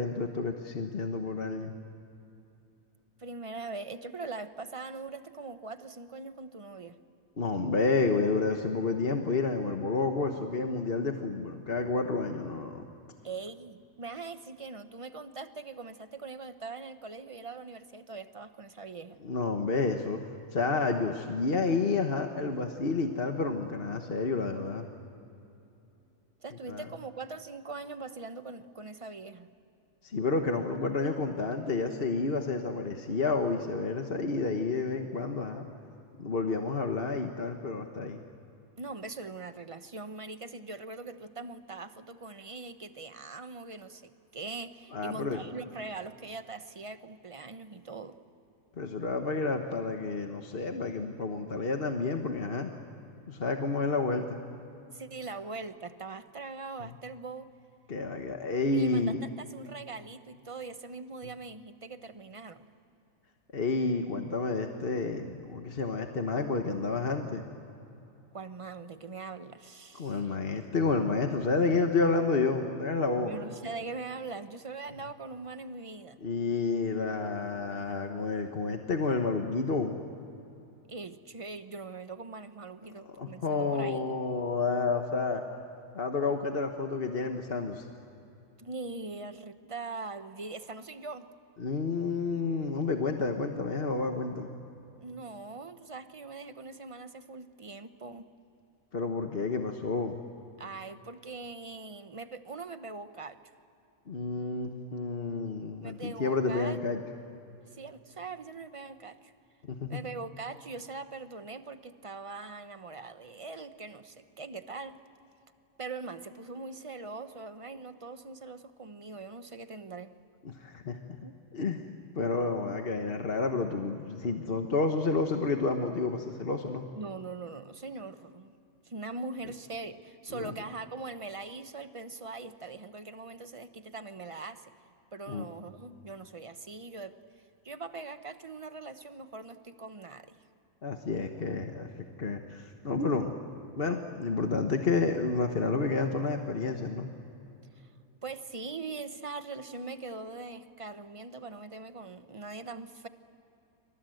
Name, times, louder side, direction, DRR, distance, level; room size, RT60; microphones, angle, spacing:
voice 1, 0.0-1.7 7.4-12.9 19.2-20.2 20.5-24.9 26.7-26.9 30.0-35.7 36.2-38.2 44.9-45.4 48.8-52.7 53.3-54.4 57.9-59.2 63.5-67.4 69.9-73.4 76.2-80.0 83.1-85.4 85.9-87.9 91.6-94.6 98.9-100.2 104.1-107.0 109.7-110.0 120.4-121.8 122.1-126.8 130.3-130.5 135.3-135.4 140.8-141.9 142.2-143.3 143.8-147.1, left 4 dB, 45° left, 4 dB, 1.4 m, -30 dB
voice 2, 3.2-7.0 13.2-19.2 26.4-29.5 38.8-48.2 54.9-57.5 58.7-62.7 68.3-70.4 73.2-76.2 80.9-84.2 88.6-91.3 95.0-98.3 100.6-103.4 105.8-106.8 107.7-109.3 109.9-115.0 115.8-120.1 126.9-128.5 128.8-134.7 135.1-137.2 137.6-140.4 147.8-147.9 148.2-153.1, right 3 dB, 25° right, 10 dB, 0.9 m, -42 dB
27.5 x 25.5 x 7.9 m, 2.8 s
omnidirectional pair, 1.4 m